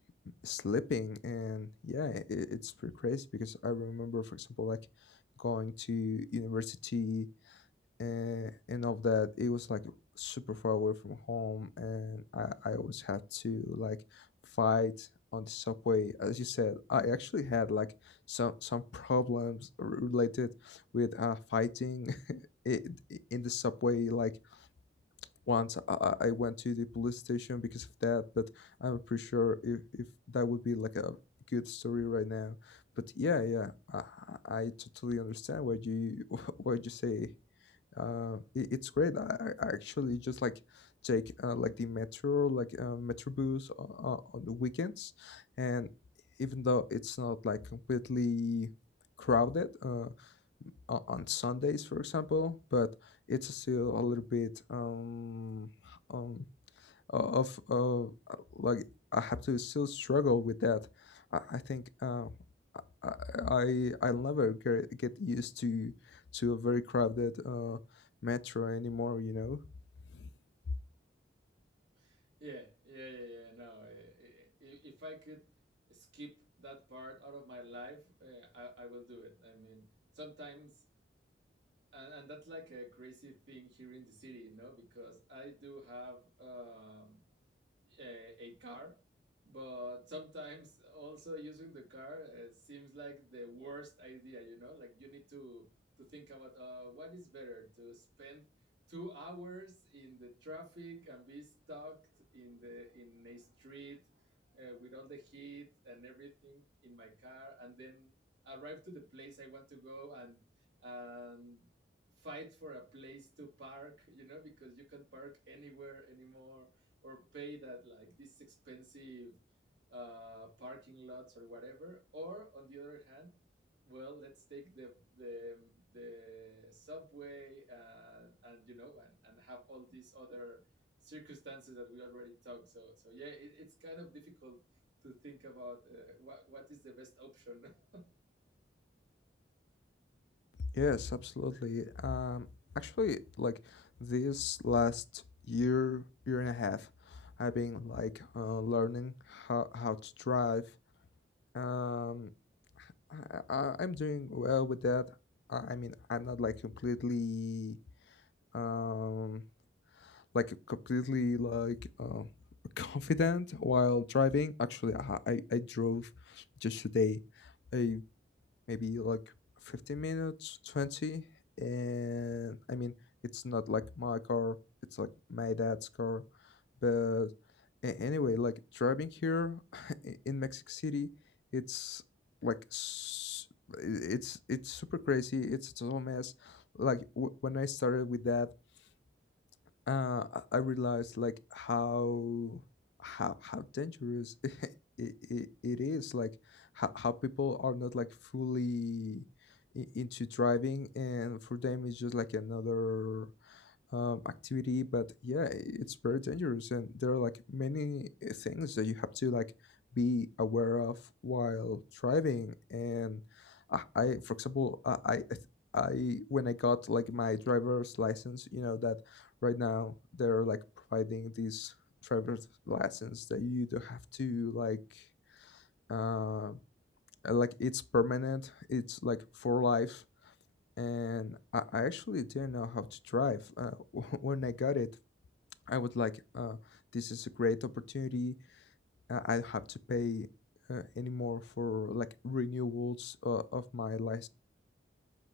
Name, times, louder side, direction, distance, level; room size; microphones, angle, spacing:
voice 1, 0.4-4.8 5.4-7.6 8.0-9.8 10.2-14.2 14.6-17.9 18.3-24.3 25.5-31.2 31.5-32.8 33.2-37.3 38.0-45.9 46.4-48.7 49.2-50.1 50.9-52.9 53.3-56.4 57.1-58.8 59.1-60.8 61.1-62.3 63.0-67.8 68.2-69.6 70.1-70.3 140.7-142.5 142.8-150.6 151.5-152.3 152.8-155.1 155.5-157.8 158.5-159.4 160.0-162.3 162.8-168.0 168.7-169.2 169.7-171.2 171.6-172.9 173.3-174.6 175.0-176.2 176.8-177.3 177.8-181.1 181.5-182.0 182.4-188.5 189.9-192.6 193.0-194.7 195.0-198.1 198.3-199.2 199.7-209.4 209.9-211.0 211.2-215.4 215.7-220.6 220.9-221.7 222.0-222.4 222.7-225.0 225.4-225.5 225.9-226.6 227.2-230.0 230.8-234.9 235.7-236.6 236.9-238.3 239.1-240.3 240.7-244.3, left 4 dB, 65° left, 0.4 m, -34 dB
voice 2, 72.0-75.4 75.9-79.9 80.1-80.7 81.9-87.2 87.9-88.9 89.4-95.7 96.0-98.4 98.9-104.0 104.5-108.1 108.4-110.4 110.8-111.7 112.2-116.7 117.0-119.4 119.9-123.3 123.9-130.6 131.0-134.6 135.0-138.0, equal, 75° right, 2.5 m, -49 dB
7.4 x 3.0 x 4.5 m
head